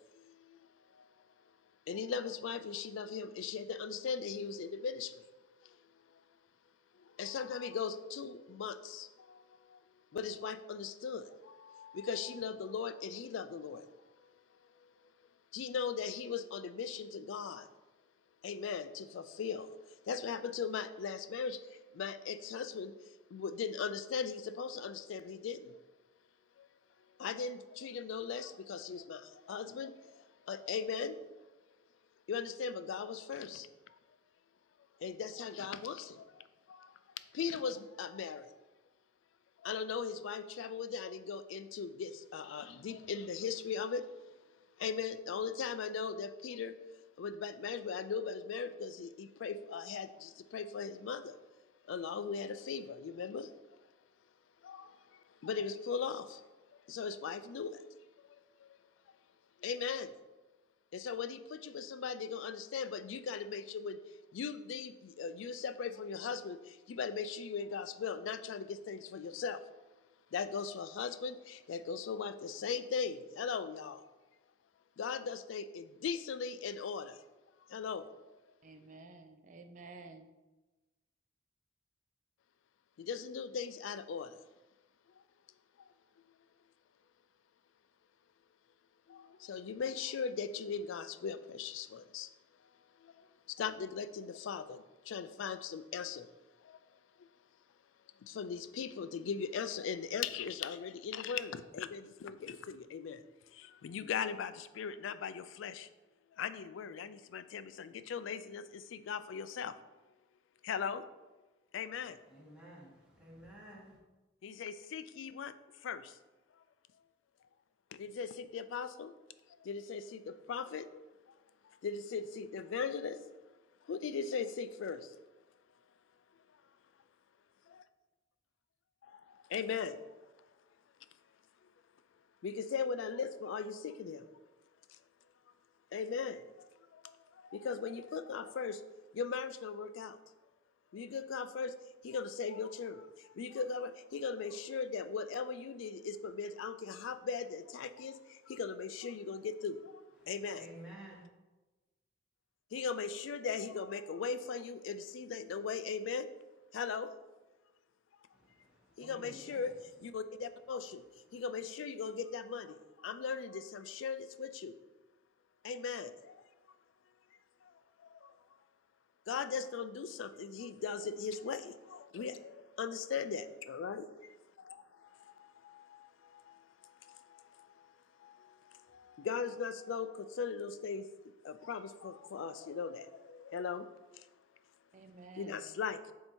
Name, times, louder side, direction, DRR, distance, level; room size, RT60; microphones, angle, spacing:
voice 1, 1.9-5.1 7.2-9.1 10.1-11.2 11.6-13.8 15.5-17.6 18.4-19.7 20.1-21.6 22.0-22.9 23.3-25.6 27.2-29.2 29.5-29.9 30.5-31.1 32.3-33.7 35.0-36.2 37.3-38.4 39.6-44.0 44.8-46.7 47.2-51.2 51.9-53.5 54.6-54.8 55.4-56.3 56.9-57.7 59.6-60.1 60.9-64.0 64.3-66.6 66.9-69.6 70.3-74.0 75.0-77.1 77.7-78.0 83.1-84.3 89.5-92.3 93.6-94.8 95.1-96.2 98.3-103.2 103.8-105.9 106.4-108.6 108.9-109.7 110.6-111.0 111.7-112.1 114.4-115.5 115.8-116.0 118.0-119.1 119.7-120.8 121.8-123.2 123.9-125.0 129.5-129.9 132.4-134.2 135.9-136.4 137.5-138.8 139.2-140.1 140.9-141.7 142.0-143.0 143.4-148.1 148.5-149.8 150.3-150.6 152.7-156.2 156.7-157.1 159.0-159.7 160.0-161.0 161.3-162.7 163.0-164.7 165.6-166.1 169.3-172.4 172.8-174.0 174.7-174.8 179.2-180.1 180.4-181.0 181.4-183.8 185.4-186.0, left 6 dB, 90° left, 13 dB, 0.3 m, -38 dB
voice 2, 78.6-80.3 184.9-185.7, right 3 dB, 40° right, 7 dB, 0.4 m, -52 dB
voice 3, 111.9-114.0 150.2-151.2 158.3-159.8 161.3-161.4, right 1 dB, 5° right, -5 dB, 1.4 m, -54 dB
7.6 x 2.8 x 4.4 m, 1.1 s
head